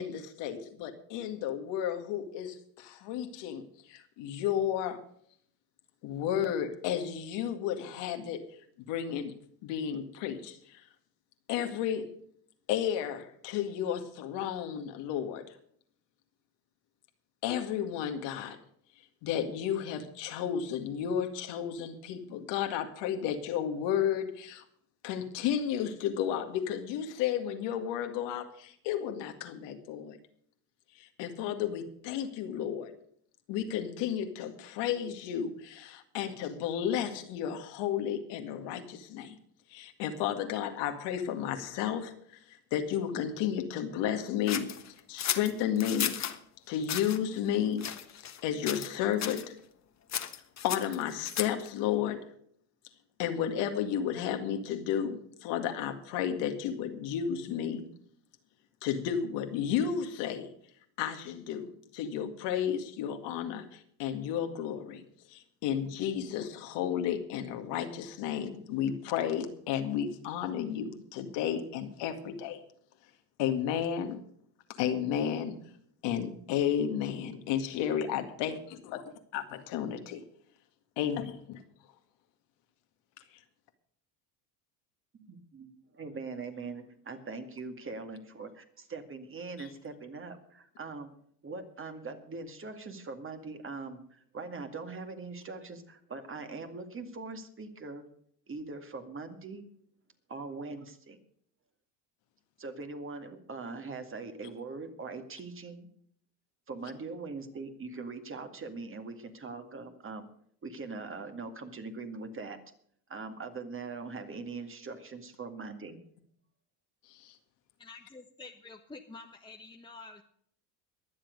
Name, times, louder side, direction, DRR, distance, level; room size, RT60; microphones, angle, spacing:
voice 1, 0.0-5.0 6.0-8.4 8.9-9.3 9.6-10.8 11.5-12.1 12.7-15.5 17.4-18.6 19.2-24.6 25.0-30.2 31.0-32.9 33.5-39.4 39.7-42.1 42.5-44.7 45.1-46.2 46.7-47.9 48.1-49.6 50.6-52.2 53.2-57.9 58.8-60.5 61.0-65.0 65.3-72.6 73.4-74.2 74.8-75.6 76.0-78.6 78.9-79.0 79.3-80.2 81.0-81.6 89.6-89.7 117.1-117.3, left 9 dB, 70° left, 6 dB, 2.1 m, -32 dB
sound 1, 44.5-46.4 46.8-47.2 47.8-48.4 48.7-48.9 49.2-49.5 50.1-51.7, left 9 dB, 35° left, 1.5 m, -34 dB
voice 2, 85.2-91.1 91.4-98.1 98.5-99.7 100.3-101.2 102.6-105.9 106.7-110.3 110.6-112.6 113.1-116.0, right 3 dB, 30° right, 6 dB, 2.2 m, -42 dB
voice 3, 117.8-120.2, left 3 dB, 10° left, 3 dB, 1.2 m, -48 dB
22.5 x 7.6 x 5.3 m, 0.65 s
supercardioid pair, 90°, 45 cm